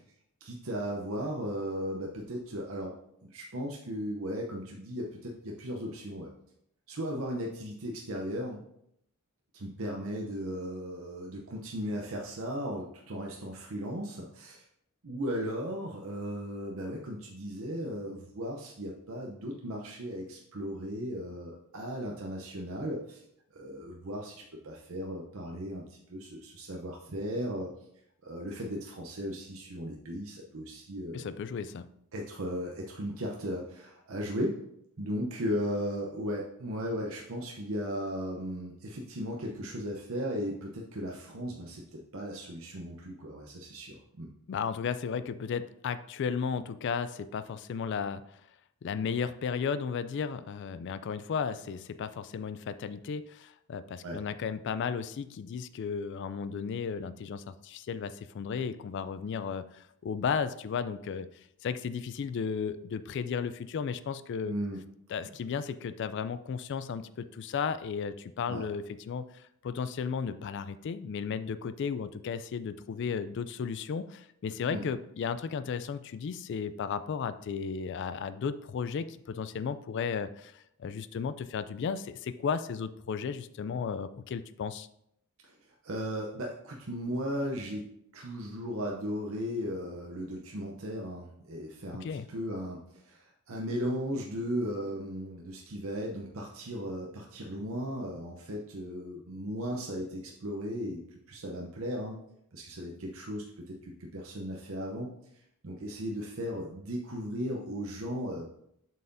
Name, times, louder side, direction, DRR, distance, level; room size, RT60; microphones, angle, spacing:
voice 1, 0.4-3.0 3.2-6.3 6.9-8.6 9.5-14.6 15.0-23.2 23.5-27.7 28.2-31.3 32.1-34.6 35.0-44.3 54.0-54.2 64.4-64.8 68.5-68.7 74.7-74.8 85.4-85.5 85.8-102.2 102.5-108.5, equal, 65° right, 0 dB, 0.7 m, -36 dB
voice 2, 31.1-31.9 44.5-48.2 48.8-61.3 61.6-64.5 65.1-84.9 92.0-92.3, left 6 dB, 55° left, 12 dB, 0.3 m, -34 dB
7.5 x 5.7 x 2.6 m, 0.75 s
head